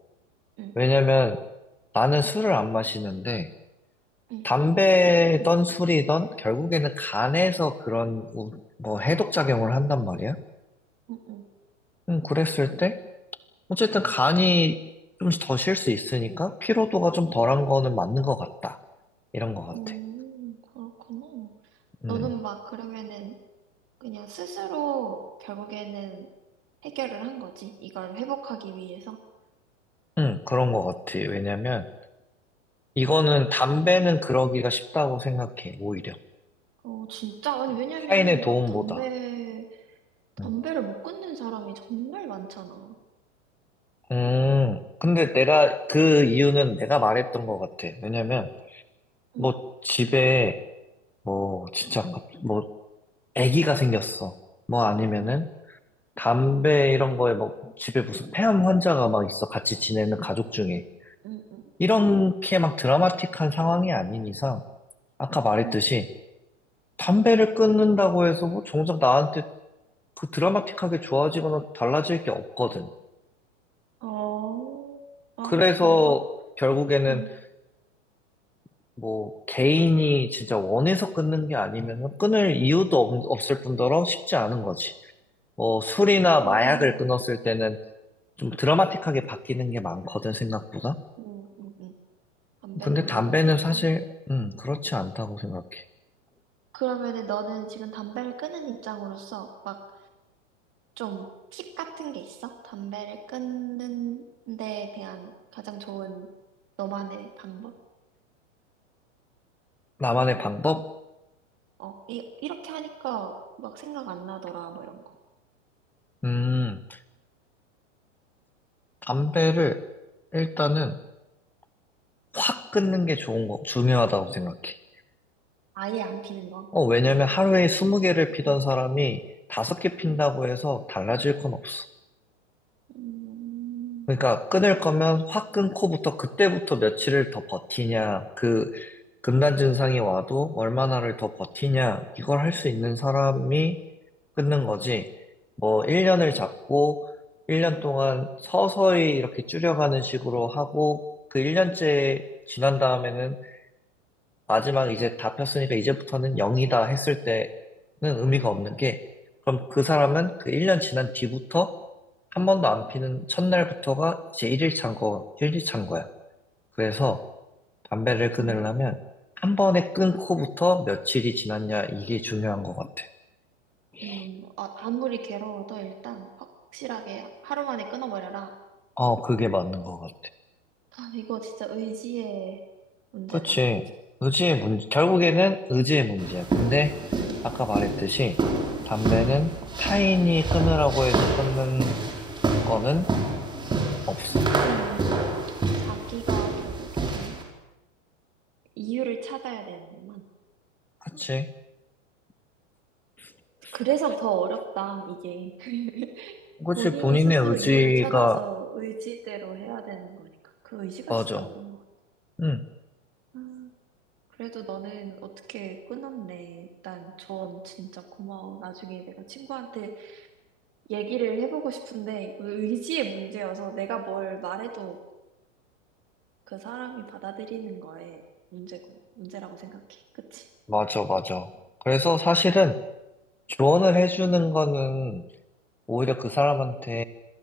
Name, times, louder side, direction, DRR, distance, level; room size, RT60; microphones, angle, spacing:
voice 1, 0.8-1.4 1.9-3.5 4.4-10.4 12.1-13.0 13.7-14.8 15.2-18.8 19.3-20.0 22.0-22.3 30.2-31.9 33.0-36.2 38.1-39.0 40.4-40.5 44.1-48.8 49.4-50.6 51.3-52.7 53.3-54.3 54.7-55.5 56.2-60.8 61.8-64.6 65.2-66.1 67.0-69.4 70.2-72.9 75.4-76.2 76.6-77.2 79.0-84.9 85.6-87.8 88.4-91.0 92.7-95.8 110.0-110.9 116.2-117.0 119.0-119.8 120.3-121.0 122.3-124.8 126.7-129.2 129.5-131.9 134.1-139.0 139.2-143.8 144.4-145.1 145.6-147.0 147.5-151.0 151.3-153.6 154.5-157.5 158.0-159.0 159.5-161.7 162.3-166.1 166.8-167.2 167.9-169.0 169.4-173.1 173.9-174.3 179.0-180.1 183.3-183.9 184.2-186.9 187.4-188.4 188.9-191.9 192.6-193.1 194.1-194.5 201.1-201.5 203.2-203.3 203.6-203.7 206.6-208.4 211.1-211.5 212.4-212.6 230.7-231.5 231.8-232.8 233.5-235.2 235.9-237.0, left 2 dB, 5° left, 15 dB, 0.9 m, -24 dB
voice 2, 11.1-11.5 19.7-21.5 22.1-23.3 24.0-26.3 26.8-29.2 36.8-39.7 40.4-43.0 49.3-49.5 55.2-55.3 61.2-61.6 65.6-65.8 74.0-75.0 75.4-76.1 77.1-77.3 86.4-87.0 91.2-91.9 92.6-93.9 96.7-99.8 101.0-106.3 106.8-107.7 111.8-115.1 125.7-126.7 127.0-127.3 128.5-128.6 130.1-130.2 132.9-134.1 168.4-168.6 174.0-178.5 180.9-182.6 183.1-183.6 187.5-187.9 194.6-195.1 195.8-197.4 198.8-200.2 203.7-206.4 206.8-210.3 210.6-211.8 213.3-213.7 214.4-220.3 220.9-225.0 226.5-228.2 228.5-230.0 230.3-230.5, right 10 dB, 35° right, 6 dB, 2.4 m, -34 dB
sound 1, 186.2-197.4, right 2 dB, 10° right, 4.3 m, -27 dB
26.5 x 17.5 x 8.8 m, 0.99 s
hypercardioid pair, 125°, 37 cm